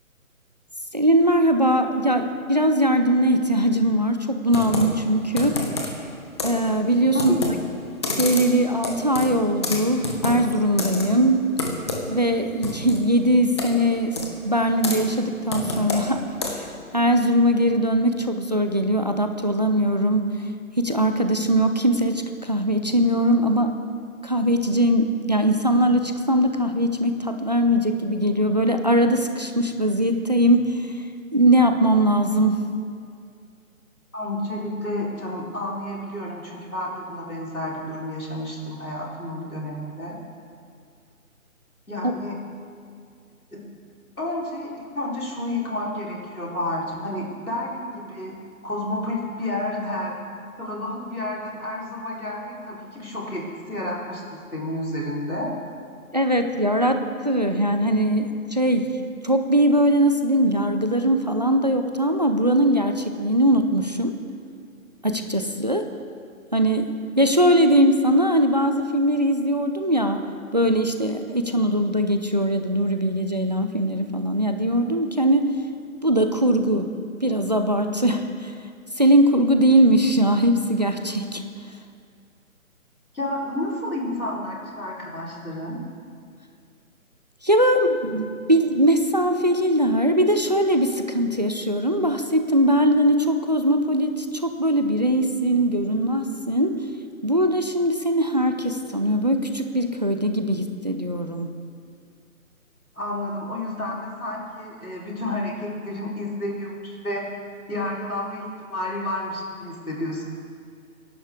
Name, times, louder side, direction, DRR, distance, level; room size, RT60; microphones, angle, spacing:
voice 1, 0.9-5.6 6.4-7.3 8.2-11.4 12.1-14.2 14.4-16.7 16.9-20.4 20.8-23.8 24.2-31.0 31.3-32.6 42.0-42.1 56.1-59.0 59.2-64.1 65.0-65.9 66.5-66.9 67.2-75.5 76.0-76.9 77.2-78.5 79.0-81.4 87.4-96.9 97.2-101.5, right 1 dB, 30° right, 6 dB, 0.5 m, -21 dB
Computer keyboard, 4.5-16.8, left 2 dB, 20° left, 0.9 m, -30 dB
voice 2, 7.1-7.6 34.1-40.2 41.9-42.4 43.5-43.7 44.2-48.4 48.6-50.2 50.6-55.5 83.1-85.8 103.0-107.3 107.7-110.2, left 1 dB, 80° left, -4 dB, 4.1 m, -30 dB
22.5 x 11.0 x 3.7 m, 2.3 s
figure-of-eight pair, 150°, 42 cm